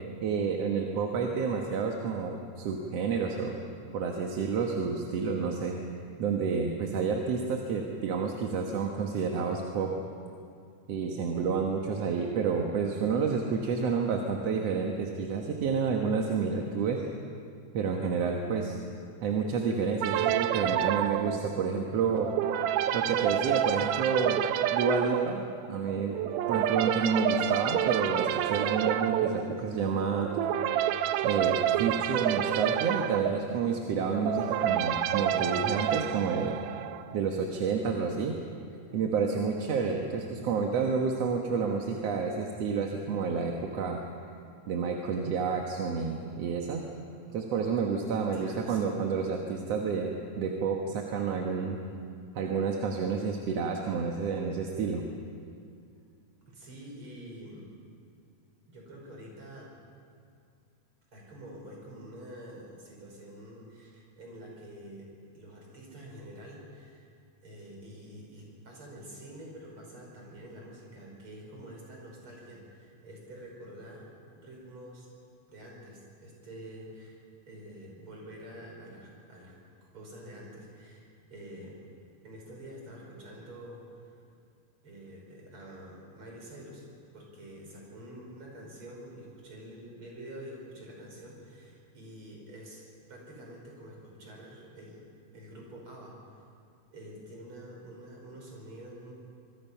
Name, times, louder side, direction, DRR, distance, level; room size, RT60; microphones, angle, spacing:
voice 1, 0.2-3.6 3.9-5.8 6.2-9.9 10.9-17.0 17.7-18.8 19.2-22.3 22.9-24.4 24.7-26.2 26.5-30.3 31.2-36.6 37.1-38.3 38.9-44.0 44.7-46.9 47.3-51.8 52.4-55.0, right 5 dB, 60° right, 2 dB, 2.1 m, -29 dB
sound 1, 20.0-37.2, right 11 dB, 90° right, 2.3 m, -29 dB
voice 2, 29.6-30.0 39.9-40.2 47.8-48.9 56.5-57.7 58.7-59.8 61.1-65.1 65.3-67.1 67.4-74.1 74.4-75.1 75.5-77.2 77.5-81.8 82.2-84.2 84.8-86.9 87.1-92.8 93.1-96.2 96.9-99.1, right 1 dB, 40° right, -1 dB, 5.7 m, -47 dB
25.5 x 22.5 x 5.7 m, 2.4 s
omnidirectional pair, 3.6 m